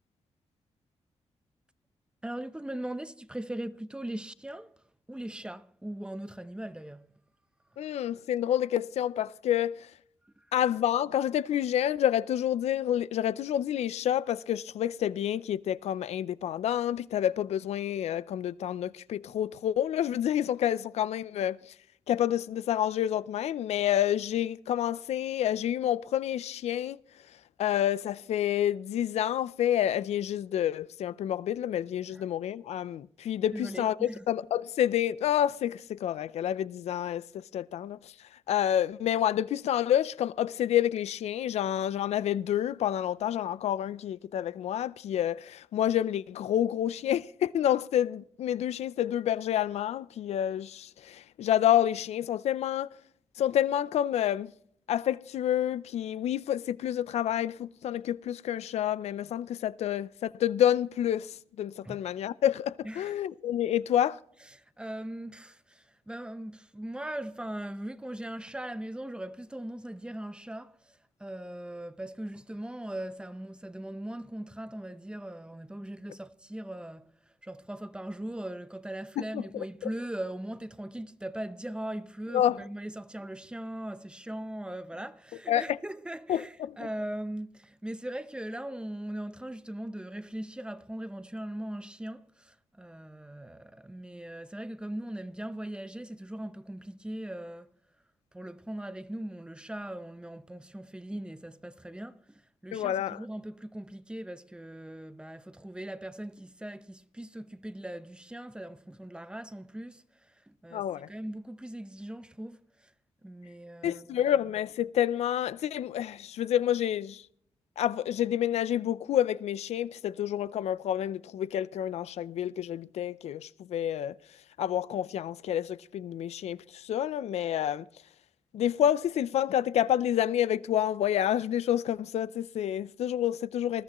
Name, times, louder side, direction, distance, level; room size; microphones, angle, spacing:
voice 1, 2.2-4.8 5.1-7.1 10.2-10.5 32.1-32.2 33.5-34.2 61.8-62.1 62.8-63.2 64.5-97.7 98.3-112.9 113.2-114.3, right 1 dB, 10° right, 0.8 m, -40 dB
voice 2, 7.8-9.9 10.5-21.7 22.1-27.0 27.6-38.1 38.5-52.9 53.4-54.5 54.9-64.2 79.3-79.6 82.3-82.6 85.5-85.8 86.3-86.8 102.7-103.2 110.7-111.1 113.8-117.2 117.8-124.2 124.6-127.9 128.5-133.8, left 11 dB, 85° left, 0.5 m, -28 dB
20.0 x 13.5 x 3.0 m
cardioid pair, 85°, 11 cm